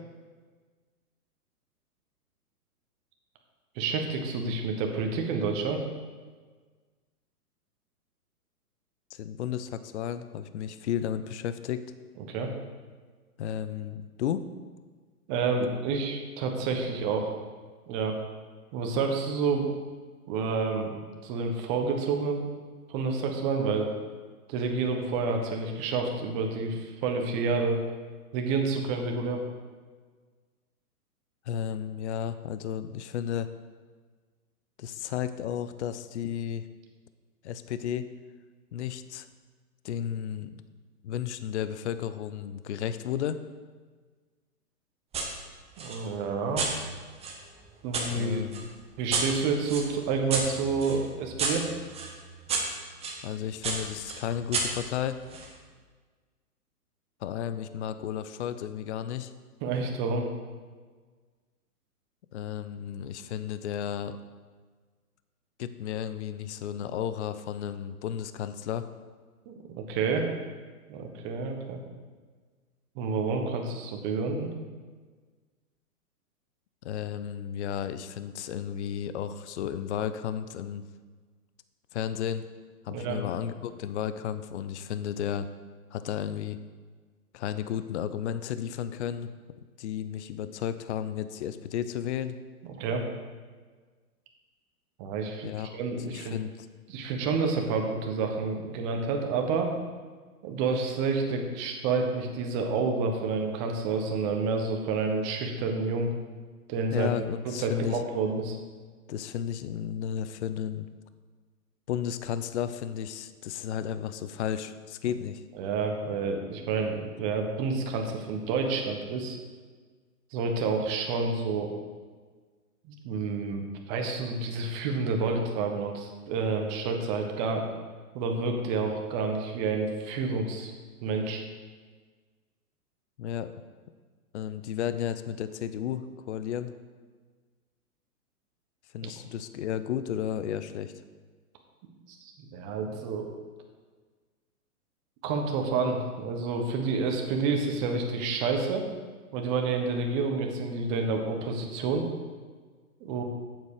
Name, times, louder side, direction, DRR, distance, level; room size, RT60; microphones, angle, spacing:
voice 1, 3.7-5.9 12.3-12.5 15.3-17.3 17.9-18.1 18.7-19.7 20.3-20.9 21.2-22.4 22.9-23.9 24.5-27.8 28.3-29.4 45.8-46.7 47.8-48.4 49.0-51.7 59.6-60.2 69.4-70.3 70.9-71.8 72.9-74.5 82.9-83.2 92.6-93.0 95.0-96.4 96.9-99.7 100.4-106.1 106.7-107.1 107.4-108.6 115.6-119.4 120.3-121.7 122.8-127.7 128.1-130.7 131.0-131.4 139.0-139.1 142.1-143.3 145.2-148.8 149.3-152.1 153.0-153.2, right 4 dB, 30° right, 3 dB, 1.3 m, -29 dB
voice 2, 9.1-11.8 13.4-14.5 31.5-33.5 34.8-36.7 37.4-38.1 38.7-39.3 39.8-40.6 41.0-43.4 48.1-48.7 53.2-55.2 57.2-59.3 62.3-64.2 65.6-68.9 76.8-80.8 81.9-82.4 82.8-85.5 85.9-86.6 87.3-89.3 89.8-92.4 95.4-95.8 96.0-96.7 106.9-108.0 109.1-110.9 111.9-115.4 133.2-133.6 134.3-136.7 138.9-140.9, left 9 dB, 50° left, 12 dB, 0.6 m, -33 dB
sound 1, 45.1-45.3 45.8-48.1 48.5-53.2 53.6-55.5, right 4 dB, 15° right, 1.1 m, -33 dB
8.1 x 7.4 x 4.9 m, 1.5 s
hypercardioid pair, 130°, 46 cm